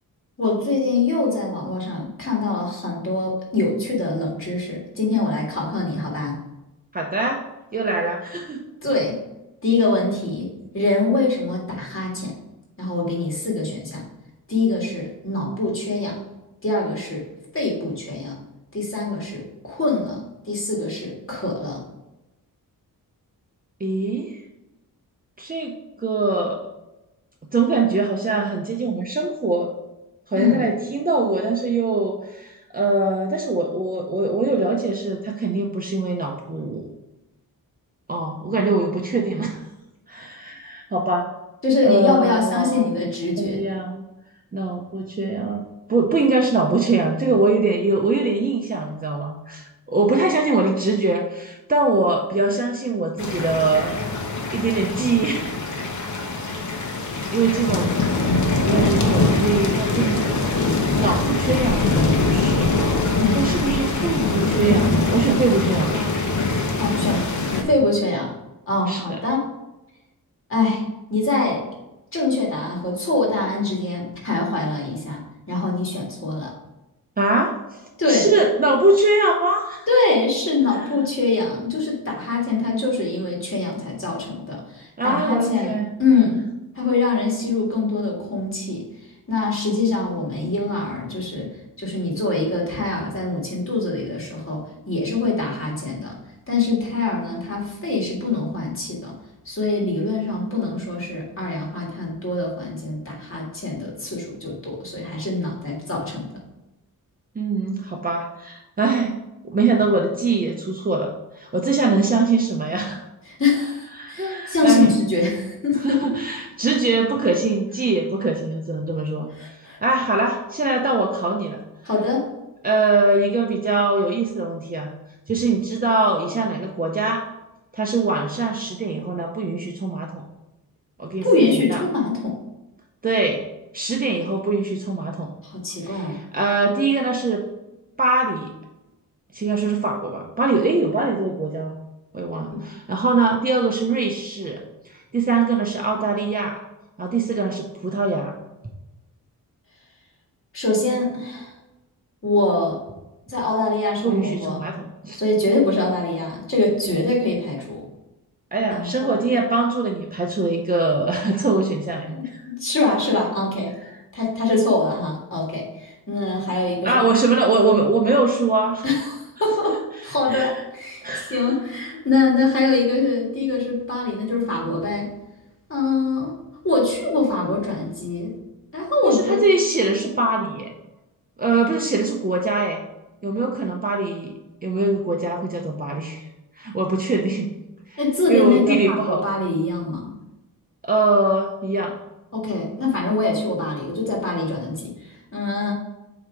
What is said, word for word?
我最近又在网络上看到了很多有趣的冷知识，今天我来考考你，好吧？好的，又来了。对，第一个问题，人为什么打哈欠？然后我给你四个选项，第一个是脑部缺氧，第二个是肺部缺氧，第三个是困了，第四个是渴了。咦，这个总感觉好像很接近我们生活，好像在哪里嗯，听到过，但是又，呃，但是我我我我有了解是，他肯定不是因为脑部，哦，我感觉我又不确定了，好吧，就是你要不要相信你的呃，缺直觉？氧，脑部缺氧，不不应该是脑部缺氧，这个我有点有我有点印象，你知道吗？我不太相信我的直觉，但我比较相信我自己的一点点记忆，因为这种原来这种对它跟脑部缺氧这种不是，那是不是肺部缺氧？我选肺部缺氧吧。哦，选肺部缺氧。哦，是的，好的。哎，你在正确答案和错误答案之间徘徊了一下，然后你选错了。啊，对，是脑部缺氧吗？对，是脑部缺氧，就是打哈欠，它就是因为缺氧才造成的。打啊，哈我的欠，天，嗯，它会让人吸入更多的空气。那实际上，我们婴儿就是就是你作为一个胎儿，在母亲肚子里的时候，也是会打哈欠的。但是胎儿呢，他肺是不能换气的，所以理论上不能说是二氧化碳多的环境打哈欠的次数就多，所以还是脑袋造成的。嗯，好吧，哎，没想到我的记忆也出错了，我这下能相信什么呀？相信直哎。觉。直觉不可信，记忆也不可信，只能这么说。哎，好了，现在到我考你了。好的。呃，一个比较有意思的问题啊，就是你知道以下哪个国家它是晚上十点以后呢不允许冲马桶？我给你不四个允许冲选项。马桶，对，十点以后不允许冲马桶。好奇怪哦。呃，第一个呢是巴黎，应该说是法国吧？巴黎，诶，有巴黎这个国家吗？我也忘了。然后呢，第二个是瑞士，第三个呢是澳大利亚，然后第四个呢是葡萄牙。首先，我在澳大利亚生活不允许冲马过，桶。所以绝对不是澳大利亚，这个绝对可以排除。哎呀，生活经验帮助了你排除了一个错误选项。是吧？是吧？OK，他他是错误的哈。OK，那还有一个啊，我是什么呢？我我我没有说啊。好的，行，那那还有一个是第一个是巴黎，那就是法国呗。嗯，我去过法国转机，然后但是他这我觉得里写的是巴黎耶，呃，不是写的是国家哎，有没有可能巴黎有没有一个国家会叫做巴黎？我不确定，那字因为我地跟那个法理不好。国巴黎一样吗呃，一样。？OK，那反正我也去过巴黎，我就在巴黎转的机。嗯，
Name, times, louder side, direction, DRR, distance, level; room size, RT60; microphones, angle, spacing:
voice 1, 0.4-6.3 8.8-9.2 9.6-12.3 12.8-14.0 14.5-16.2 16.6-17.2 17.5-18.4 18.7-21.8 30.4-30.6 41.6-43.6 63.2-63.4 66.8-67.2 67.6-68.3 68.7-69.5 70.5-70.8 71.1-71.6 72.1-76.5 78.0-78.3 79.9-85.7 86.0-86.4 86.7-88.8 89.3-91.5 91.8-96.2 96.5-99.1 99.5-106.3 113.3-116.0 119.4-119.8 121.8-122.3 131.2-132.4 135.4-136.2 142.5-142.6 150.5-151.5 152.2-152.8 153.3-154.6 155.1-157.9 158.7-159.2 162.1-163.7 164.1-167.0 168.8-171.0 171.3-175.1 175.7-176.3 176.6-178.3 178.7-179.4 188.0-190.1 192.3-195.7, left 3 dB, 35° left, -2 dB, 2.0 m, -23 dB
voice 2, 6.9-7.4 7.7-8.6 23.8-24.4 25.4-25.7 26.0-26.6 27.5-29.7 30.3-36.9 38.1-39.6 40.1-41.3 41.8-42.8 43.4-44.1 44.5-45.6 45.9-53.9 54.5-55.5 56.4-56.6 57.3-58.2 58.7-60.2 61.0-66.2 68.9-69.2 77.2-77.8 78.1-79.9 80.7-80.8 85.0-85.9 107.4-109.2 109.4-113.0 114.0-114.9 115.7-119.5 119.8-121.6 122.6-124.9 125.3-127.2 127.7-130.2 131.0-131.3 131.5-131.8 133.0-133.4 133.7-135.3 135.8-137.4 138.0-138.5 139.3-141.7 142.1-144.6 144.9-146.6 147.0-148.3 154.0-155.2 158.5-162.4 166.8-168.8 169.4-169.8 170.3-170.5 171.0-171.6 179.0-180.7 181.4-182.8 183.2-184.3 184.6-186.2 186.6-187.5 187.9-188.0 188.3-189.2 190.8-191.9, right 3 dB, 25° right, 1 dB, 0.6 m, -22 dB
sound 1, 53.2-67.6, left 3 dB, 50° left, 0.9 m, -22 dB
7.8 x 3.0 x 4.9 m, 0.96 s
wide cardioid pair, 160°, 36 cm